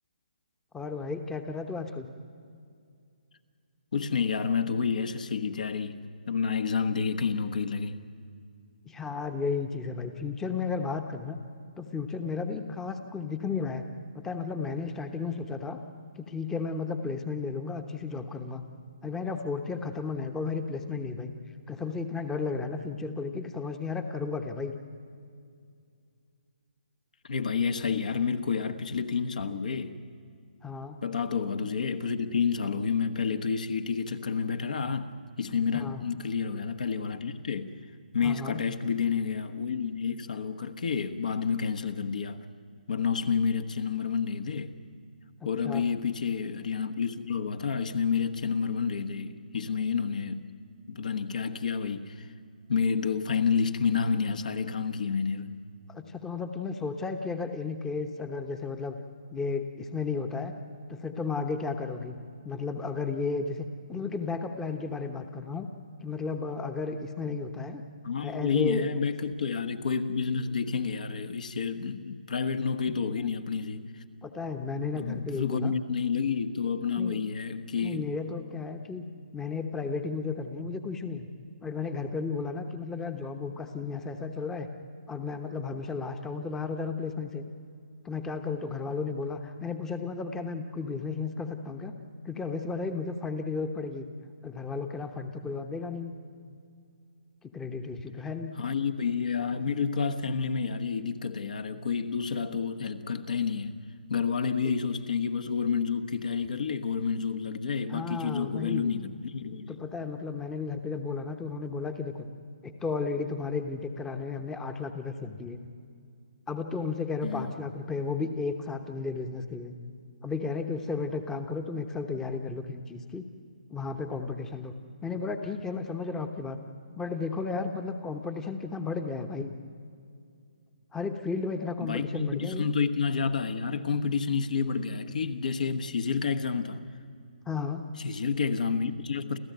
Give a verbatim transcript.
और भाई क्या कर रहा तू आजकल? कुछ नहीं यार, मैं तो वही एस एस सी की तैयारी, अपना एग्जाम दे के कहीं नौकरी लगे। यार यही चीज है भाई, फ्यूचर में अगर बात करना तो फ्यूचर मेरा भी खास कुछ दिख नहीं रहा है। पता है, मतलब मैंने स्टार्टिंग में सोचा था कि ठीक है, मैं मतलब प्लेसमेंट ले लूंगा, अच्छी सी जॉब करूंगा। अभी मेरा फोर्थ ईयर खत्म होने को, मेरी प्लेसमेंट नहीं भाई। कसम से इतना डर लग रहा है ना फ्यूचर को लेके कि समझ नहीं आ रहा करूंगा क्या भाई। अरे भाई ऐसा ही यार, मेरे को यार पिछले तीन साल हुए। हाँ। पता तो होगा तुझे, पिछले तीन साल हो गए। मैं पहले तो ये सी ई टी के चक्कर में बैठा रहा। इसमें मेरा हाँ। क्लियर हो गया था पहले वाला टेस्ट। मैं हाँ। इसका हाँ। टेस्ट भी देने गया, वही एक साल वो करके बाद में कैंसिल कर दिया। वरना उसमें मेरे अच्छे नंबर बन रहे थे। और अच्छा। अभी ये पीछे हरियाणा पुलिस वाला हुआ था, इसमें मेरे अच्छे नंबर बन रहे थे। इसमें इन्होंने पता नहीं क्या किया भाई। मेरे तो फाइनल लिस्ट में नाम ही नहीं आया, सारे काम किए मैंने। अच्छा, तो मतलब तुमने सोचा है कि अगर इन केस अगर जैसे मतलब ये इसमें नहीं होता है तो फिर तुम आगे क्या करोगी? मतलब अगर ये जैसे मतलब कि बैकअप प्लान के बारे में बात कर रहा हूँ कि मतलब अगर इसमें नहीं होता है हाँ एज वही ए। है बैकअप तो यार, कोई बिजनेस देखेंगे यार इससे। प्राइवेट नौकरी तो होगी नहीं अपनी से। पता है, मैंने ना घर पे यही बोला। गवर्नमेंट नहीं लगी तो अपना नहीं वही है कि नहीं, मेरे तो क्या है कि मैंने प्राइवेट ही मुझे करनी है, मुझे कोई इशू नहीं है। बट मैंने घर पे भी बोला ना कि मतलब यार जॉब वॉब का सीन ऐसा ऐसा चल रहा है और मैं मतलब हमेशा लास्ट आउट से बाहर हो जा रहा हूँ प्लेसमेंट से। तो मैं क्या करूँ? तो घर वालों ने बोला, मैंने पूछा कि मतलब क्या मैं कोई बिजनेस बिजनेस कर सकता हूँ क्या? क्योंकि ऑब्वियस बात है मुझे फंड की जरूरत पड़ेगी। और घर वालों के अलावा फंड तो कोई और देगा नहीं, कि क्रेडिट हिस्ट्री तो है नहीं। हाँ ये भाई यार, मिडिल क्लास फैमिली में यार यही दिक्कत है यार, कोई दूसरा तो हेल्प करता ही नहीं है। घर वाले भी यही सोचते हैं कि बस गवर्नमेंट जॉब की तैयारी कर ले, गवर्नमेंट जॉब लग जाए, बाकी हाँ चीज़ों को वैल्यू वही। नहीं करते घर तो वाले। पता है, मतलब मैंने भी घर पे जब बोला ना तो उन्होंने बोला कि देखो, एक तो ऑलरेडी तुम्हारे बीटेक कराने में हमने आठ लाख रुपए फूक दिए। अब तो उनसे कह रहे हो पांच हम्म। लाख रुपए, वो भी एक साथ तुम दे बिजनेस के लिए। अभी कह रहे हैं कि उससे बेटर काम करो, तुम एक साल तैयारी कर लो किसी चीज की, वहां पे कंपटीशन दो। मैंने बोला ठीक है, मैं समझ रहा हूँ आपकी बात। बट देखो ना यार, मतलब कंपटीशन कितना बढ़ गया है भाई। हर एक फील्ड में इतना भाई कंपटीशन बढ़ गया है। कंपटीशन तो इतना ज़्यादा है यार, कंपटीशन इसलिए बढ़ गया है कि जैसे सी जी एल का एग्ज़ाम था। हाँ। सी जी एल के एग्ज़ाम में पचास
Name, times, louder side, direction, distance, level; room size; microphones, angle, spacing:
voice 1, 0.7-2.1 8.8-11.4 11.8-13.9 14.1-15.8 16.2-18.6 19.0-21.3 21.7-24.8 30.6-31.0 35.7-36.0 38.2-38.6 45.6-45.8 55.9-59.0 59.3-60.5 60.9-62.2 62.4-65.7 66.0-67.8 68.2-68.9 72.9-73.0 74.2-75.7 76.9-77.2 77.8-79.0 79.3-81.3 81.6-84.7 85.1-87.5 88.0-92.0 92.2-94.1 94.4-96.1 97.4-98.5 104.6-104.7 107.9-109.0 109.7-112.3 112.6-115.6 116.5-119.7 120.2-123.2 123.7-124.7 125.0-126.6 127.0-129.5 130.9-132.7 137.5-137.9, left 4 dB, 10° left, 1.0 m, -33 dB
voice 2, 3.9-8.1 27.2-30.0 31.0-35.1 35.4-37.7 38.1-42.4 42.9-44.7 45.4-50.5 50.9-52.3 52.7-55.5 68.0-74.0 75.0-78.1 98.6-103.7 104.1-109.8 117.2-117.5 131.8-136.8 138.0-139.4, left 5 dB, 60° left, 1.3 m, -29 dB
29.5 x 14.0 x 9.3 m
figure-of-eight pair, 140°, 5 cm